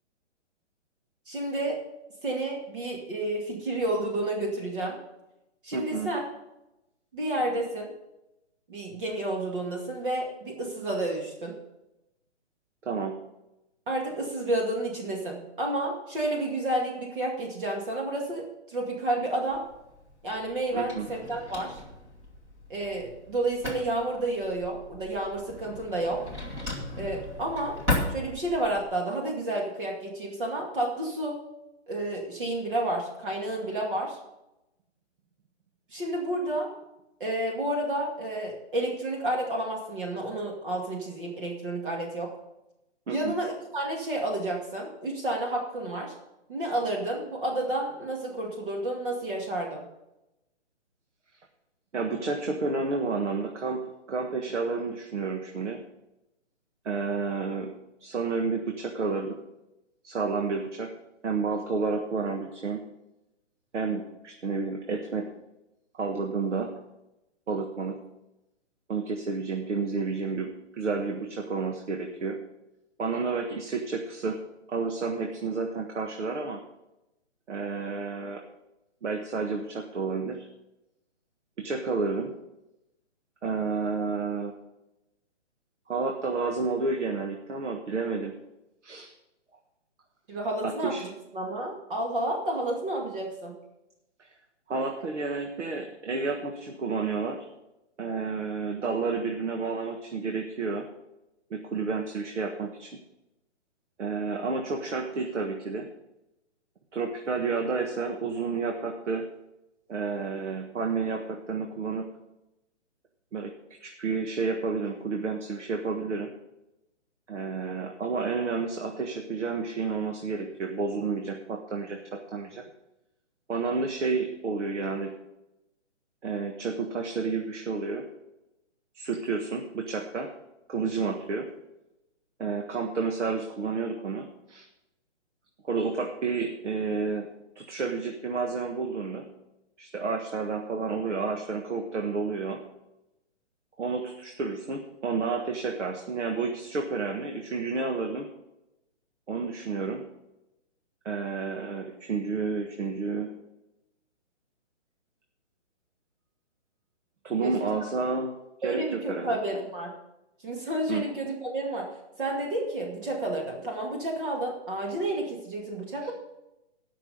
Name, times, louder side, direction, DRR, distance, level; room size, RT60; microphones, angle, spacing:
voice 1, 1.3-1.8 2.2-5.0 5.6-6.2 7.1-7.9 8.7-11.6 13.9-19.6 20.2-21.8 22.7-26.3 27.0-27.8 28.1-31.4 31.9-34.2 35.9-36.7 37.2-42.4 43.1-46.1 46.5-49.8 90.3-93.5 157.4-157.7 158.6-159.9 160.4-161.9 162.2-166.1, right 1 dB, 45° right, -1 dB, 2.3 m, -30 dB
voice 2, 5.7-6.1 12.8-13.2 20.7-21.1 43.1-43.4 51.9-55.8 56.8-57.7 58.0-59.4 60.0-60.9 61.2-62.8 63.7-65.3 65.9-66.7 67.5-68.0 68.9-72.4 73.0-74.4 74.7-76.6 77.5-78.4 79.0-80.5 81.6-82.3 83.4-84.5 85.9-88.3 88.8-89.1 90.6-91.0 94.7-97.5 98.0-100.8 101.5-103.0 104.0-105.9 106.9-109.2 109.9-112.1 113.3-113.5 113.8-116.3 117.3-122.0 122.3-122.6 123.5-125.1 126.2-128.0 128.9-130.3 130.7-131.5 132.4-134.7 135.7-137.3 137.5-139.3 139.8-142.6 143.8-148.3 149.3-150.0 151.0-153.3 157.2-158.3 158.6-159.4 160.9-161.0, right 4 dB, 80° right, 3 dB, 1.5 m, -30 dB
Drawer open or close, 19.5-28.8, left 2 dB, 10° right, 1.1 m, -36 dB
16.0 x 6.0 x 5.5 m, 0.92 s
hypercardioid pair, 170°, 35 cm